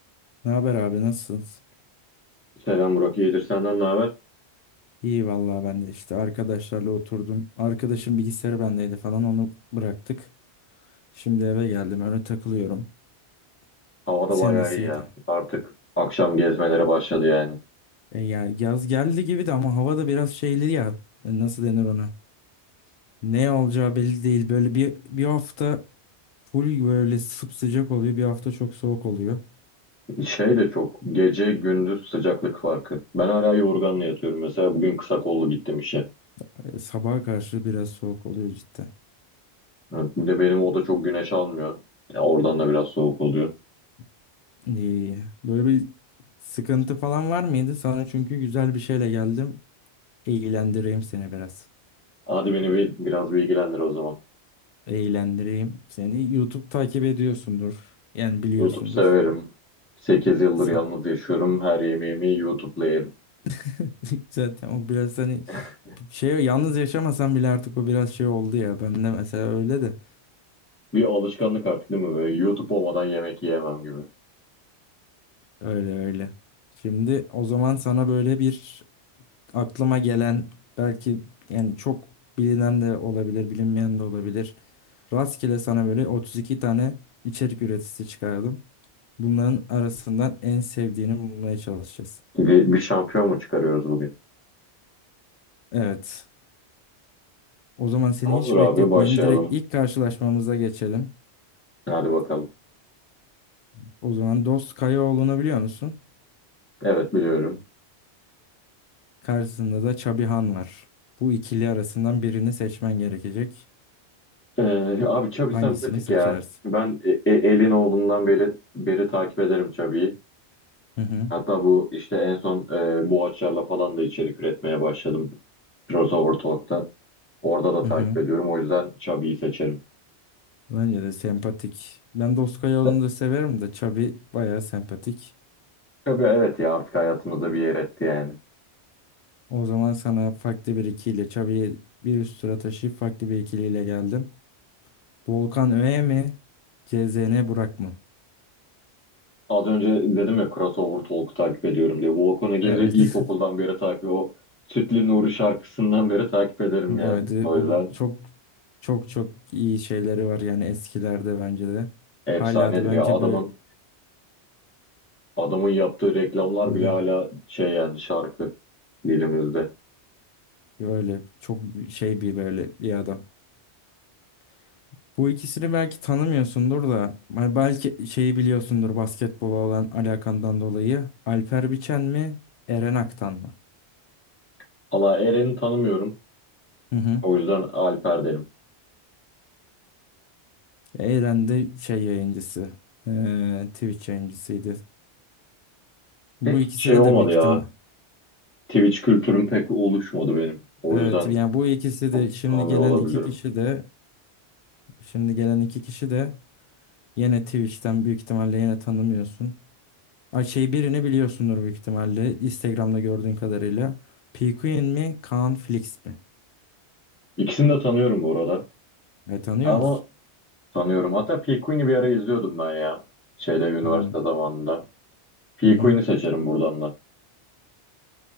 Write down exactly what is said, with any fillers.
Ne haber abi, nasılsınız? Selam Burak, iyidir. Senden ne haber? İyi vallahi, ben de işte arkadaşlarla oturdum. Arkadaşım bilgisayarı bendeydi falan, onu bıraktık. Şimdi eve geldim, öyle takılıyorum. Hava da Senin bayağı nasıl iyi gidiyor? ya. Artık akşam gezmelere başladı yani. E yani yaz geldi gibi de ama hava da biraz şeyli ya. E, Nasıl denir ona? Ne olacağı belli değil. Böyle bir, bir hafta full böyle sıcak oluyor. Bir hafta çok soğuk oluyor. Şey de çok, gece gündüz sıcaklık farkı. Ben hala yorganla yatıyorum. Mesela bugün kısa kollu gittim işe. E, sabaha karşı biraz soğuk oluyor cidden. Evet, bir de benim oda çok güneş almıyor. Ya oradan da biraz soğuk oluyor. İyi. Böyle bir sıkıntı falan var mıydı? Sana çünkü güzel bir şeyle geldim. Eğlendireyim seni biraz. Hadi beni bir, biraz bilgilendir o zaman. Eğlendireyim seni. YouTube takip ediyorsundur. Yani YouTube biliyorsundur. severim. Sekiz yıldır Sen yalnız yaşıyorum. Her yemeğimi YouTube'la yerim. zaten o biraz hani şey, yalnız yaşamasan bile artık o biraz şey oldu ya. Ben de mesela öyle de. Bir alışkanlık artık değil mi? Böyle YouTube olmadan yemek yiyemem gibi. Öyle öyle. Şimdi o zaman sana böyle bir aklıma gelen, belki yani çok bilinen de olabilir, bilinmeyen de olabilir. Rastgele sana böyle otuz iki tane içerik üreticisi çıkardım. Bunların arasından en sevdiğini bulmaya çalışacağız. Bir, bir şampiyon mu çıkarıyoruz bugün? Evet. O zaman seni hiç Tamamdır abi, bekletmeden direkt başlayalım. ilk karşılaşmamıza geçelim. Hadi bakalım. O zaman Dost Kayaoğlu'nu biliyor musun? Evet, biliyorum. Karşısında da Çabihan var. Bu ikili arasından birini seçmen gerekecek. Ee, abi Xabi Hangisini sempatik ya. seçersin? Ben e, e- elin oğlundan beri, beri takip ederim Xabi'yi. Hı hı. Hatta bu işte en son e, Boğaçlar'la falan da içerik üretmeye başladım. Crossover Talk'ta. Orada da Hı takip hı. ediyorum. O yüzden Xabi'yi seçerim. Bence de sempatik. Ben Dost Kayaoğlu'nu da severim de Çabi bayağı sempatik. Xabi evet ya, artık hayatımızda bir yer etti yani. O zaman sana farklı bir ikiliyle, Çabi'yi bir üst tura taşıyıp farklı bir ikiliyle geldim. Volkan Öğe mi? C Z N Burak mı? Az önce dedim ya, Crossover Talk'u takip ediyorum diye. Bu Volkan Ege'yi Evet. ilkokuldan beri takip, o Sütlü Nuri şarkısından beri takip ederim yani. Evet, e, O o yüzden çok çok çok iyi şeyleri var yani eskilerde bence de. Hala da efsanedir ya bence böyle. adamın adamın yaptığı Hı reklamlar bile hı. hala şey yani, şarkı dilimizde. Böyle çok şey bir böyle bir adam. Bu ikisini belki tanımıyorsundur da hani belki şeyi biliyorsundur, basketbola olan alakandan dolayı. Alper Biçen mi? Eren Aktan mı? Allah, Eren'i tanımıyorum. Hı hı. O yüzden Alper derim. Eren de şey yayıncısı. eee, Twitch yayıncısıydı. Bu Pek şey ikisini de olmadı büyük ihtimal. ya. Twitch kültürüm pek oluşmadı benim. O Evet yüzden yani bu ikisi de, çok şimdi nadir gelen iki olabilirim. kişi de şimdi gelen iki kişi de yine Twitch'ten büyük ihtimalle yine tanımıyorsun. Ay şey, birini biliyorsundur büyük ihtimalle Instagram'da gördüğün kadarıyla. P Queen mi Kaan Flix mi? İkisini de tanıyorum bu arada. E, tanıyor musun? Ama tanıyorum. Hatta P. Queen'i bir ara izliyordum ben ya. Şeyde, Hı üniversite zamanında. P. hı. Queen'i seçerim buradan da.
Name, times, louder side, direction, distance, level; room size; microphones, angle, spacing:
voice 1, 0.4-1.5 5.0-10.3 11.2-12.9 14.3-14.9 18.1-21.0 21.2-22.1 23.2-25.8 26.5-29.4 36.6-38.9 44.6-45.9 46.5-49.6 50.3-51.5 54.9-57.8 58.1-59.0 63.5-65.7 66.0-69.9 75.6-76.3 76.8-78.8 79.5-82.0 82.4-84.5 85.1-87.0 87.2-88.6 89.2-92.1 95.7-96.2 97.8-101.1 103.8-105.9 109.2-110.8 111.2-113.5 115.5-116.4 121.0-121.3 127.8-128.2 130.7-135.3 139.5-144.3 145.3-146.3 146.9-147.9 152.6-153.1 156.9-158.1 158.8-161.9 162.4-163.5 166.7-167.0 170.8-173.2 175.2-182.4 182.7-183.5 186.9-187.3 191.0-192.7 193.1-194.8 196.4-197.7 200.9-203.9 205.1-206.4 207.2-209.6 210.3-214.0 214.3-216.2 219.3-219.8 223.8-224.1 225.6-226.0, left 7 dB, 65° left, 0.7 m, -25 dB
voice 2, 2.7-4.1 14.1-15.0 15.3-15.6 16.0-17.6 30.2-36.1 39.9-41.8 42.1-43.5 52.3-54.2 58.6-59.4 60.0-63.1 65.5-65.9 70.9-74.0 92.3-94.1 98.3-99.5 101.9-102.5 106.8-107.6 114.6-115.7 116.1-116.4 116.6-120.1 121.3-125.3 125.9-126.8 127.4-129.8 136.1-138.3 149.5-154.3 154.7-157.9 162.3-163.4 165.4-168.5 169.0-169.7 184.9-186.1 187.2-188.4 196.4-197.6 198.7-201.3 202.5-203.3 217.4-218.6 219.6-220.0 220.7-223.0 223.4-224.8 225.6-226.9, left 2 dB, 10° left, 0.9 m, -22 dB
2.5 x 2.2 x 3.8 m
omnidirectional pair, 1.1 m